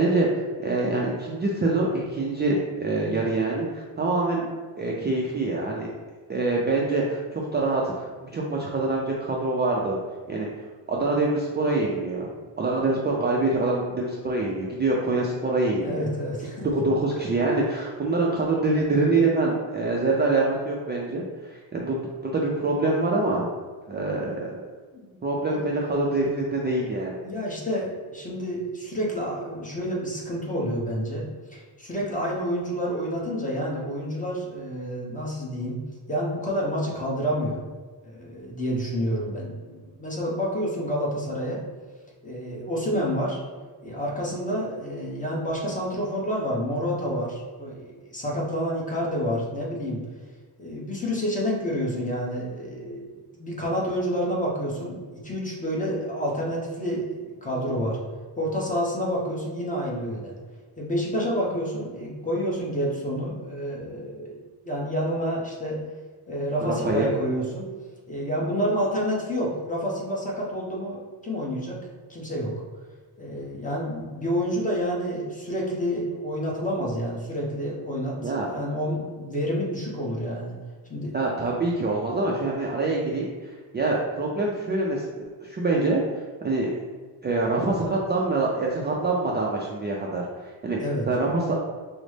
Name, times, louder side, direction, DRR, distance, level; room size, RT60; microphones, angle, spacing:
voice 1, 0.0-4.5 4.8-5.9 6.3-8.1 8.3-10.0 10.3-12.3 12.6-16.0 16.7-23.5 23.9-24.6 25.2-27.2 44.6-44.7 66.6-67.1 78.2-78.5 81.1-85.1 85.4-86.0 86.4-86.7 87.2-90.8 91.1-91.6, right 2 dB, 25° right, -3 dB, 0.4 m, -25 dB
voice 2, 15.8-16.7 24.9-25.2 25.4-25.6 27.2-35.8 36.1-37.6 38.0-41.6 42.2-43.4 43.8-50.0 50.6-53.1 53.3-58.0 58.4-60.3 60.8-64.4 64.6-65.8 66.3-67.7 68.1-71.8 72.1-72.5 73.2-80.6 80.9-81.1 90.8-91.0, equal, 20° left, -3 dB, 0.9 m, -29 dB
5.0 x 2.1 x 3.2 m, 1.4 s
cardioid pair, 115°, 44 cm